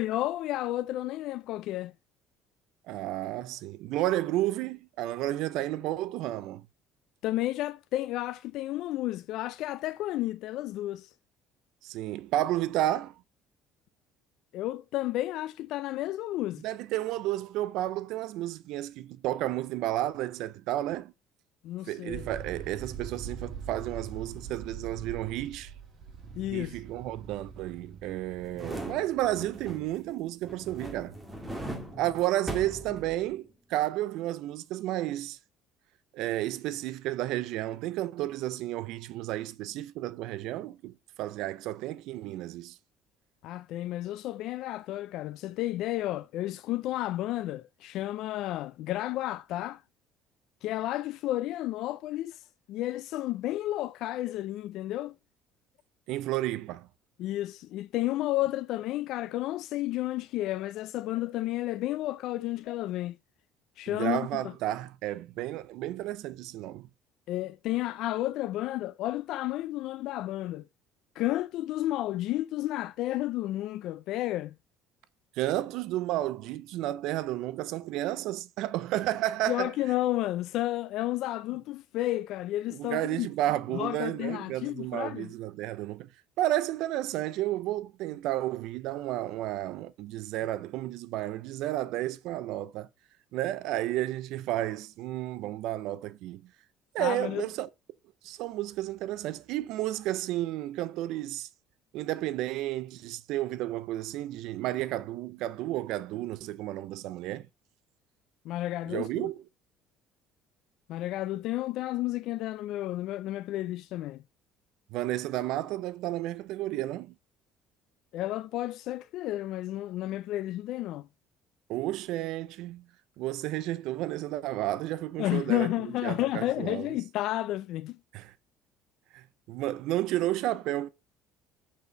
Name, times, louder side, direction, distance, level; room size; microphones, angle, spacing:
voice 1, 0.0-1.9 7.2-11.1 14.5-16.6 21.6-22.2 26.4-26.8 43.4-49.8 50.6-55.1 57.2-63.2 63.8-64.5 67.3-70.6 71.2-74.5 79.5-83.3 83.7-85.3 97.0-97.5 108.5-109.3 110.9-114.2 118.1-121.1 125.2-128.0, left 15 dB, 70° left, 0.3 m, -32 dB
voice 2, 2.9-6.7 11.8-13.1 16.6-21.1 21.9-25.7 26.5-31.2 32.0-35.4 36.1-42.8 56.1-56.9 63.9-66.9 75.4-79.7 82.7-86.1 86.4-92.9 93.3-96.5 96.9-97.7 98.2-101.5 101.9-107.5 108.9-109.4 114.9-117.1 121.7-122.8 123.2-126.9 128.1-128.3 129.1-130.9, right 14 dB, 70° right, 0.5 m, -32 dB
sound 1, 22.1-30.0, right 6 dB, 40° right, 2.0 m, -43 dB
sound 2, 28.4-30.1 30.4-33.5 33.9-34.0, right 1 dB, 10° right, 1.6 m, -40 dB
7.0 x 4.2 x 3.9 m
cardioid pair, 115°, 0 cm